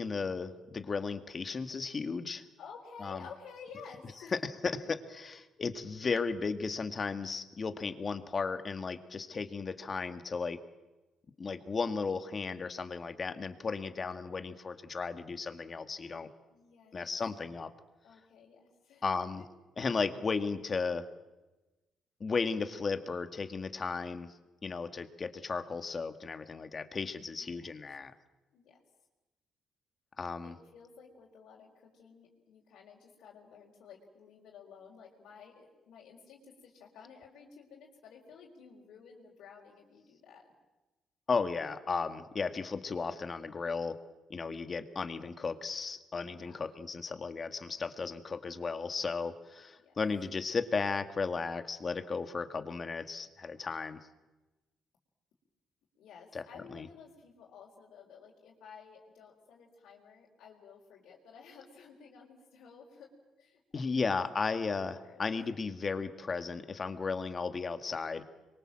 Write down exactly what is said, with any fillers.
and the the grilling patience is huge. Um, Okay, okay, yes. it's very big 'cause sometimes you'll paint one part and, like, just taking the time to, like like, one little hand or something like that, and then putting it down and waiting for it to dry to do something else so you don't mess Yes. something up. Okay, yes. Um, and, like, waiting to waiting to flip or taking the time, you know, to get the charcoal soaked and everything like that. Patience is huge in Yes. that. Yes. Um It feels like with a lotta cooking, you kinda just gotta learn to, like, leave it alone, like, my i my instinct is to check on it every two minutes, but I feel like you ruin the browning if you do that. Oh, yeah, um, yeah, if you flip too often on the grill, you know, you get uneven cooks uneven Yeah. cookings and stuff like that, some stuff doesn't cook as well, so, learning Yes. to just sit back, relax, let it go for a couple minutes at a time. Yes, I'm one Definitely. of those people also, though, that, like, if I don't set a timer, I will forget that I have something on the stove, and then Yeah, it's a I, uh, I disaster. need to be very present. If I'm grilling, I'll be outside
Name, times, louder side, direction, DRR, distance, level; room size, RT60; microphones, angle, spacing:
voice 1, 0.0-2.4 3.0-3.2 4.3-10.6 11.4-16.3 16.9-17.7 19.0-19.4 19.8-21.1 22.2-24.3 24.6-28.1 30.2-30.5 41.3-44.0 44.3-54.0 56.3-56.4 56.7-56.9 63.7-68.2, left 4 dB, 35° left, 10 dB, 1.9 m, -35 dB
voice 2, 2.6-4.4 16.5-17.1 18.0-19.3 27.3-27.7 28.5-28.8 30.4-40.4 46.2-46.6 49.8-50.0 55.9-63.1 63.4-64.3 64.5-64.7 65.0-65.4, left 6 dB, 80° left, -3 dB, 4.2 m, -53 dB
26.0 x 23.0 x 7.6 m, 1.1 s
cardioid pair, 90°, 0 cm